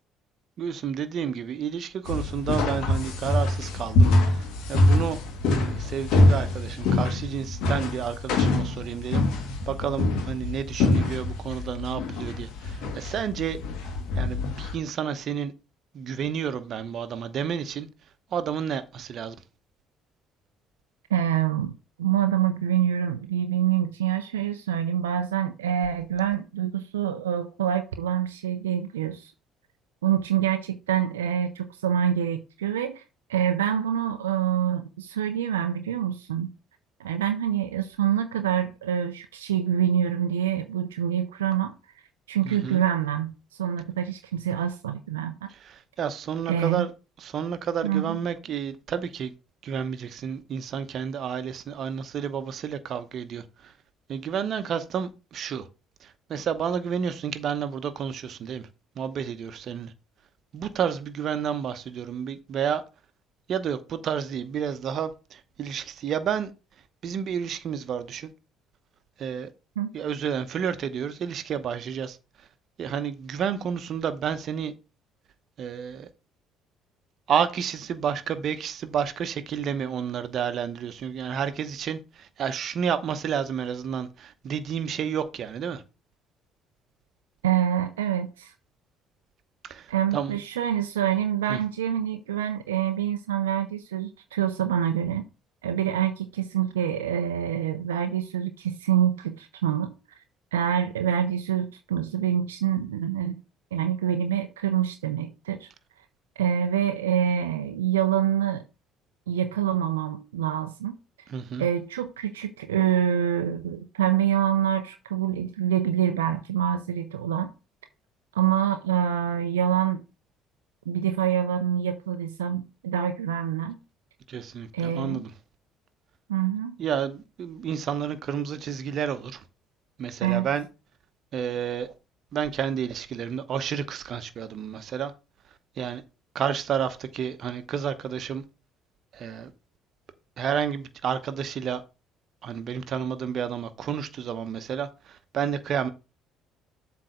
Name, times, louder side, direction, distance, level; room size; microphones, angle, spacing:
voice 1, 0.6-5.2 5.5-9.3 9.7-13.6 14.2-15.5 15.9-17.9 18.3-19.4 42.4-42.8 45.5-46.9 47.2-49.3 49.6-53.7 54.1-55.7 56.0-58.7 59.0-59.9 60.5-62.8 63.5-66.5 67.0-68.3 69.2-69.5 69.9-72.2 72.8-74.7 75.6-76.1 77.3-85.8 89.6-89.9 90.1-90.4 91.5-91.6 111.3-111.7 124.3-125.3 126.8-129.4 130.0-130.7 131.3-131.9 132.3-135.1 135.8-136.0 136.3-138.4 139.1-139.5 140.4-141.8 142.4-145.9, right 8 dB, 55° right, 0.9 m, -30 dB
sound 1, 2.1-14.7, left 2 dB, 65° left, 1.5 m, -24 dB
voice 2, 21.1-21.7 22.0-29.3 30.0-33.0 33.3-36.5 37.0-41.7 42.3-45.5 46.5-46.9 47.8-48.2 69.8-69.9 87.4-88.5 89.9-95.2 95.6-100.0 100.5-103.3 103.7-105.7 106.4-108.6 109.3-110.9 111.6-117.5 118.3-120.0 120.9-123.8 124.7-125.2 126.3-126.8 130.2-130.5, right 10 dB, 85° right, 0.5 m, -26 dB
7.7 x 3.5 x 6.3 m
hypercardioid pair, 55°, 0 cm